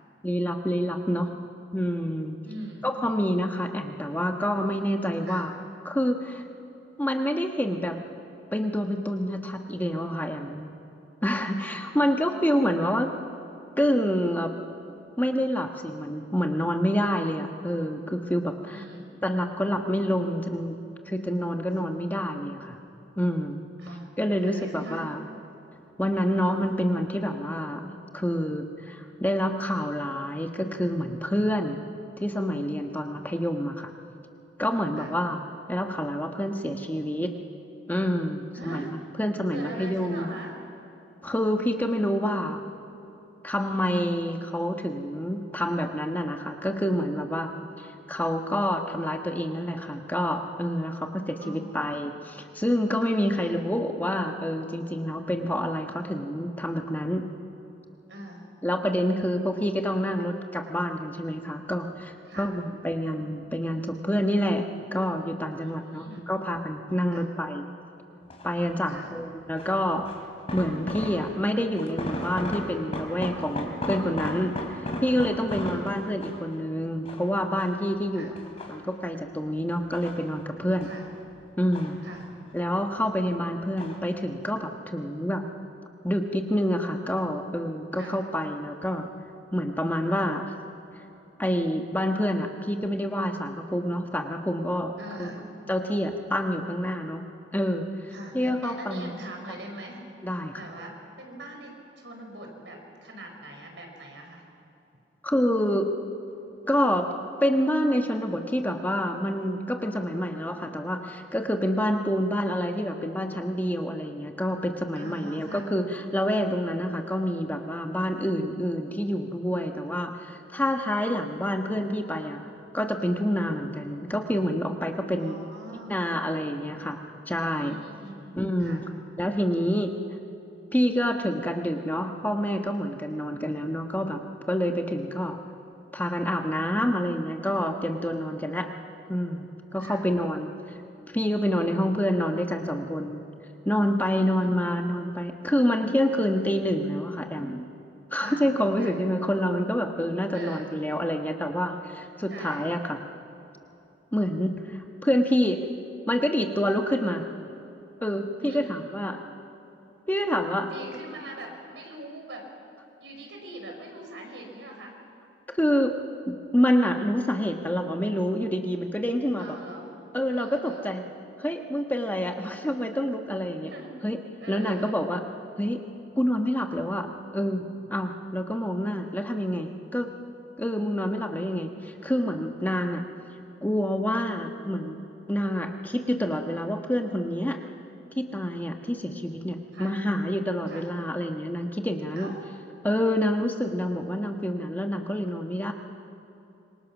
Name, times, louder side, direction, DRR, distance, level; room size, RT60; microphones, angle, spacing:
voice 1, 0.2-1.3 1.7-2.4 2.8-5.5 5.8-6.4 7.0-8.0 8.5-10.7 11.2-13.1 13.8-14.5 15.2-18.8 19.2-20.7 21.0-22.8 23.2-23.6 24.2-25.2 26.0-31.8 32.2-33.9 34.6-35.4 35.7-37.3 37.9-40.3 41.2-42.6 43.4-47.5 47.8-57.2 58.6-64.6 64.9-67.6 68.4-70.1 70.5-74.6 75.0-78.3 78.7-80.9 81.6-82.0 82.5-85.4 86.0-89.1 89.5-90.4 91.4-94.9 95.2-95.3 95.7-97.2 97.5-99.2 100.2-100.6 105.2-105.9 106.7-107.1 107.4-125.4 125.9-127.0 127.3-127.8 128.4-128.9 129.2-129.9 130.7-135.4 135.9-138.7 139.1-140.5 141.1-143.2 143.6-147.7 148.1-153.0 154.1-155.6 156.1-157.2 158.0-159.2 160.1-160.7 165.6-165.9 166.3-169.6 170.1-171.0 171.4-173.7 174.0-174.2 174.5-175.2 175.6-175.8 176.2-180.1 180.6-183.0 183.6-185.0 185.3-187.6 188.2-192.3 192.8-195.7, equal, 10° left, 4 dB, 1.2 m, -27 dB
voice 2, 2.4-2.9 5.2-5.4 11.3-11.8 18.7-19.1 23.8-24.1 24.4-25.0 35.0-35.1 38.5-38.9 39.5-40.5 51.4-52.0 53.2-53.7 58.1-58.5 62.2-62.5 65.6-66.2 67.1-67.2 68.9-69.1 75.5-76.0 78.1-78.3 80.8-81.1 82.0-82.3 87.9-88.2 95.0-95.4 98.1-100.0 100.5-100.9 101.2-101.7 102.0-104.4 114.9-115.7 125.1-125.9 127.6-128.3 128.6-128.8 139.8-140.0 144.4-144.5 148.2-149.0 150.3-150.7 152.3-152.7 158.4-158.6 160.6-162.4 163.0-164.9 169.4-169.9 170.3-170.9 173.6-173.9 174.4-175.0 189.7-190.0 190.7-190.9 192.1-192.4, right 1 dB, 85° right, 2 dB, 5.1 m, -42 dB
sound 1, 68.3-68.7 69.6-71.5 71.8-76.6 77.1-77.9 78.4-79.2 79.7-81.0 81.3-82.5 82.7-83.4 83.8-84.1 84.4-84.5, left 1 dB, 35° left, 3.0 m, -35 dB
26.5 x 24.0 x 6.1 m, 2.9 s
head